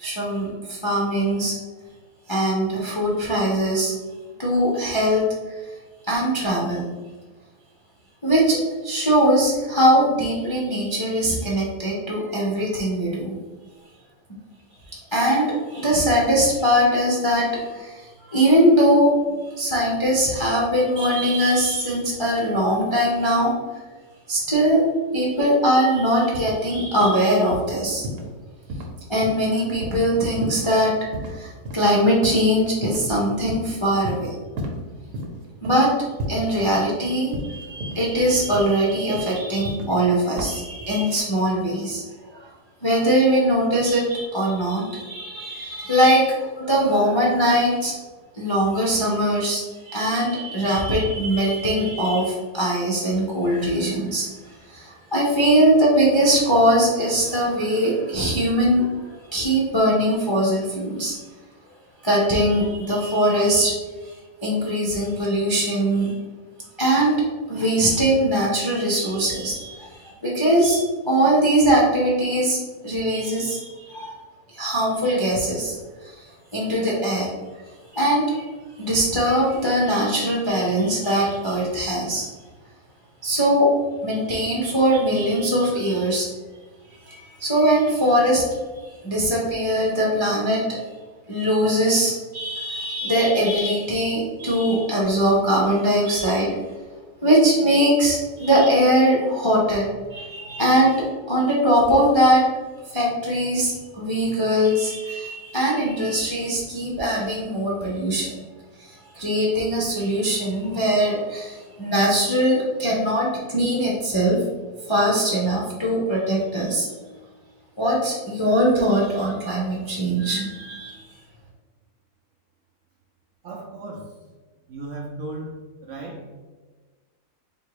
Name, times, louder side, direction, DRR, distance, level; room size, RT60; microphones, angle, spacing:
voice 1, 0.0-1.5 2.3-3.9 4.4-5.6 6.1-6.8 8.2-13.4 15.1-19.1 19.6-23.5 24.3-24.8 25.1-28.0 29.1-30.9 31.3-34.3 35.6-35.9 36.3-42.0 42.4-42.5 42.8-47.9 48.4-54.3 54.7-58.9 59.3-61.2 62.0-63.8 64.0-64.1 64.4-66.1 66.8-67.2 67.5-72.6 72.8-74.1 74.5-75.8 76.0-76.1 76.5-77.3 77.9-78.5 78.8-82.3 83.2-83.7 84.0-86.3 87.1-88.6 89.0-90.6 91.3-96.5 97.2-102.4 102.9-108.3 108.8-108.9 109.1-114.4 114.9-117.0 117.8-121.0, equal, 35° left, -6 dB, 0.4 m, -21 dB
sound 1, 26.3-26.7 27.0-27.2 27.5-27.7 28.0-28.4 28.7-28.9 29.2-29.5 29.8-30.0 30.4-30.8 31.1-31.4 31.7-31.8 32.2-32.5 32.8-33.2 33.5-33.7 34.0-34.8 35.1-35.3 35.6-35.9 36.2-37.0 37.3-38.1 38.5-38.8 39.1-40.0 40.4-40.5 40.8-41.2, equal, 80° right, 1.4 m, -32 dB
voice 2, 123.4-124.1 124.7-125.5 125.8-126.2, right 2 dB, 60° right, 0 dB, 0.8 m, -35 dB
3.7 x 2.7 x 4.7 m, 1.3 s
omnidirectional pair, 1.7 m